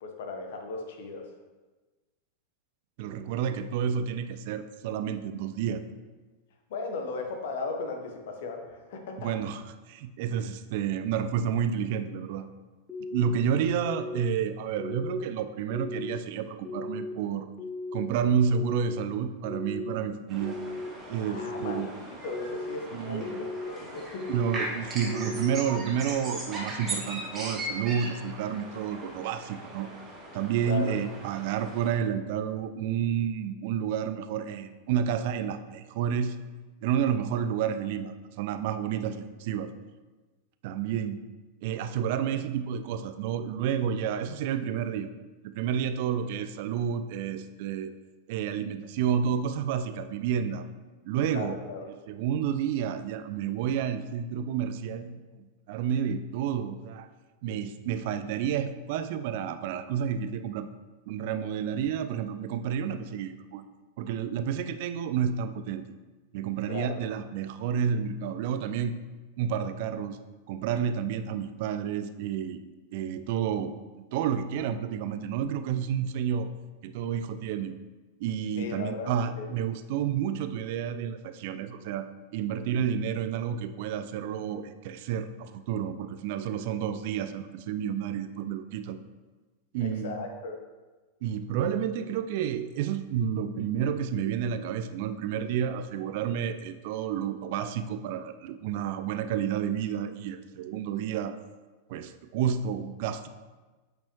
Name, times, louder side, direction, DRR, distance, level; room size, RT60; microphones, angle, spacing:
voice 1, 0.0-1.3 6.7-9.3 21.2-24.3 30.6-30.9 51.3-51.9 66.7-66.9 78.6-79.5 89.8-90.6, left 3 dB, 55° left, 3 dB, 1.0 m, -37 dB
voice 2, 3.0-5.8 9.2-9.6 9.9-12.5 13.1-17.5 17.9-20.6 21.1-21.9 22.9-23.4 24.3-29.9 30.3-36.4 36.8-39.7 40.6-41.2 41.6-45.1 45.5-47.9 48.3-50.7 51.0-51.6 52.1-57.1 57.4-60.7 61.1-63.7 64.0-65.8 66.3-68.9 69.4-70.2 70.5-72.6 72.9-73.7 74.1-76.5 76.8-77.7 78.2-89.0 89.7-90.3 91.2-101.4 101.9-103.3, right 8 dB, 50° right, 10 dB, 0.4 m, -30 dB
sound 1, 12.9-13.4 13.8-14.3 14.8-15.2 15.7-16.2 16.6-17.1 17.6-18.1 18.5-19.0 19.4-19.9 20.4-20.9 21.3-21.8 22.3-22.7 23.2-23.7 24.1-24.6 25.1-25.6, left 3 dB, 5° left, 0.7 m, -36 dB
sound 2, 20.3-32.0, right 1 dB, 20° right, 1.7 m, -39 dB
8.4 x 5.2 x 3.0 m, 1.2 s
figure-of-eight pair, 90°, 0 cm